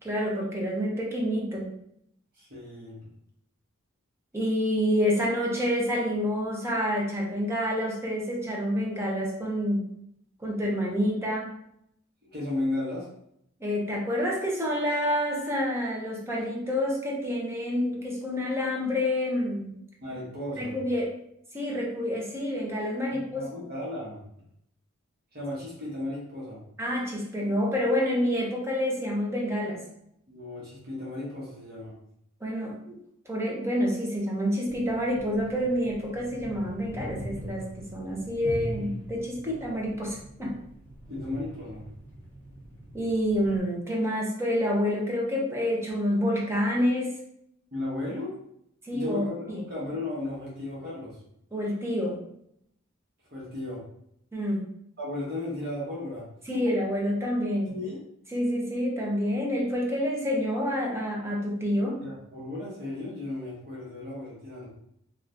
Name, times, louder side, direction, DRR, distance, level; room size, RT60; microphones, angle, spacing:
voice 1, 0.0-1.7 4.3-9.8 10.4-11.5 13.6-19.7 20.6-21.1 21.5-23.5 26.8-29.8 32.4-33.0 33.3-40.5 42.9-47.2 48.8-49.6 51.5-52.2 54.3-54.6 56.5-57.7 58.3-62.0, equal, 15° right, -2 dB, 0.7 m, -28 dB
voice 2, 2.3-3.0 12.2-13.1 20.0-20.8 23.1-24.2 25.3-26.6 30.3-31.9 40.4-40.5 41.1-41.9 47.7-48.4 48.9-51.2 53.3-53.8 55.0-56.6 57.7-58.0 62.0-64.8, left 2 dB, 50° right, -6 dB, 1.1 m, -35 dB
sound 1, 34.7-43.6, equal, 10° left, 1.1 m, -42 dB
2.6 x 2.4 x 3.3 m, 0.73 s
head